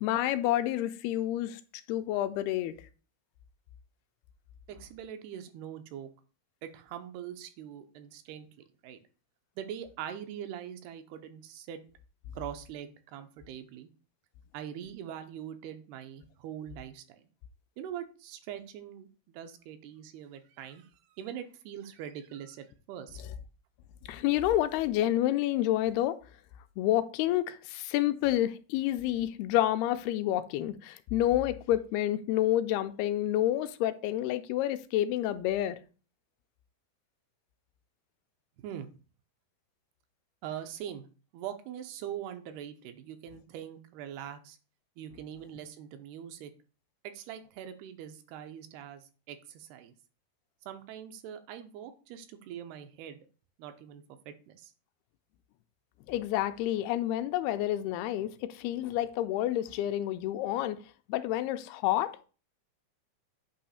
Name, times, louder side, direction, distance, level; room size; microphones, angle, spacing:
voice 1, 0.0-1.6 1.9-2.7 24.1-26.2 26.8-35.8 56.1-60.8 61.1-62.2, left 13 dB, 85° left, 2.5 m, -29 dB
voice 2, 4.7-6.1 6.6-8.5 8.8-9.0 9.6-11.8 12.3-13.9 14.5-17.3 17.8-20.9 21.2-23.2 38.6-38.9 40.4-41.1 41.3-44.6 45.0-46.5 47.0-49.9 50.7-53.2 53.6-54.7, right 10 dB, 85° right, 2.8 m, -42 dB
8.6 x 3.0 x 5.6 m
omnidirectional pair, 4.5 m